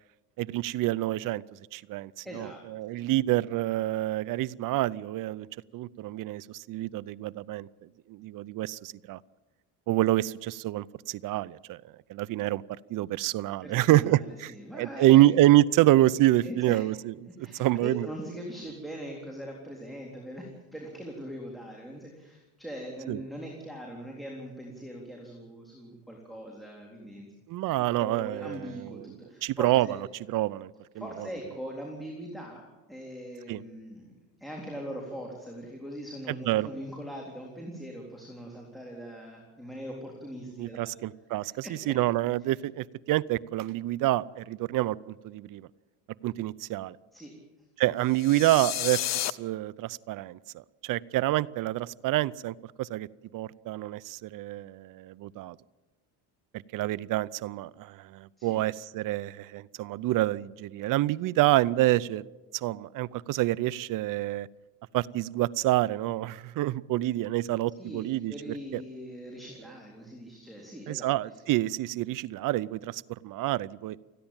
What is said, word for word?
ai principi del Novecento se ci pensi, no, Esatto. ehm, il leader carismatico che ad un certo punto non viene sostituito adeguatamente, di dico di questo si tratta. Un po' quello che è successo con Forza Italia, cioè che alla fine era un partito personale. Personale, sì, È ma è ini è è iniziato così, definiamo così, s insomma quindi non si capisce bene cosa rappresenta, per perché lo dovevo dare, non si cioè Sì. non non è chiaro, non è che hanno un pensiero chiaro su su qualcosa, quindi insomma è un Ma no, po' ambiguo tutto. ehm, ci provano, Forse ci provano in qualche forse modo, quindi ecco l'ambiguità, Sì. ehm, è anche la loro forza, perché così sono È molto vero. vincolati da un pensiero e possono saltare da in maniera Di opportunistica da frasca in frasca. Sì, sì, no, no, ed eff effettivamente ecco l'ambiguità e ritorniamo al punto di prima, al punto iniziale. Sì. ceh ambiguità versus trasparenza. ceh chiaramente la trasparenza è un qualcosa che ti porta a non essere votato, perché la verità insomma, ehm, può Sì. essere insomma dura da digerire. L'ambiguità invece, insomma, è un qualcosa che riesce a farti sguazzare, no, in politica, nei salotti Sì, politici perché puoi riciclare, come si dice, cioè sì, esatto. Esa sì, sì, sì, riciclare, ti puoi trasformare, ti puoi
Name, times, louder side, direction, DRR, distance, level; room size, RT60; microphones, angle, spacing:
voice 1, 0.4-1.4 1.7-5.5 5.7-7.7 8.1-9.2 9.9-11.8 12.1-12.6 12.9-18.1 23.1-23.2 27.5-29.0 29.4-29.9 30.3-30.7 33.5-33.6 36.5-36.7 40.6-45.0 45.2-45.6 46.2-47.0 47.8-53.1 53.3-55.6 56.7-62.2 62.5-64.5 64.9-68.3 68.7-68.8 70.9-74.0, right 16 dB, 45° right, 22 dB, 0.6 m, -27 dB
voice 2, 2.2-2.6 3.1-3.2 13.6-15.3 16.4-16.9 17.3-27.3 27.8-30.0 31.0-32.6 32.9-34.1 34.4-41.0 41.4-41.9 42.4-42.6 47.1-47.3 58.4-58.6 67.8-71.4, equal, ahead, -2 dB, 3.7 m, -41 dB
sound 1, 48.1-49.3, left 14 dB, 35° left, 0.7 m, -31 dB
29.0 x 10.0 x 8.9 m, 1.2 s
supercardioid pair, 110°, 46 cm